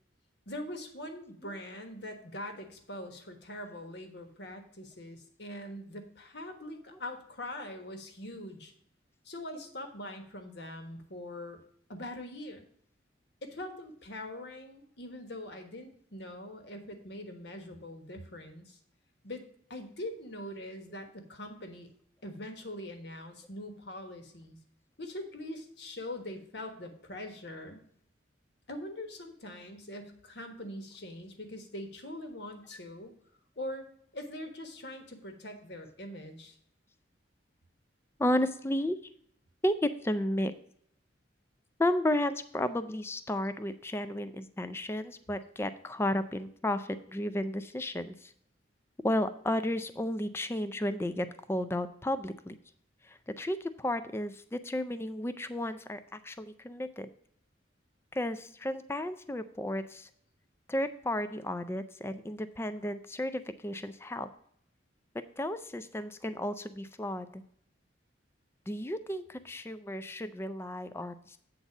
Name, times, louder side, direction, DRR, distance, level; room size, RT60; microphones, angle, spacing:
voice 1, 0.5-8.7 9.2-11.6 11.9-12.7 13.4-18.8 19.2-21.9 22.2-24.6 25.0-27.8 28.7-33.1 33.6-33.9 34.1-36.6, left 1 dB, 60° left, 5 dB, 1.4 m, -43 dB
voice 2, 38.2-39.0 39.6-40.5 41.8-48.3 49.0-52.5 53.0-57.1 58.1-60.1 60.7-64.3 65.4-67.4 68.7-71.4, left 1 dB, 15° left, 11 dB, 0.4 m, -33 dB
8.3 x 4.0 x 7.0 m, 0.65 s
head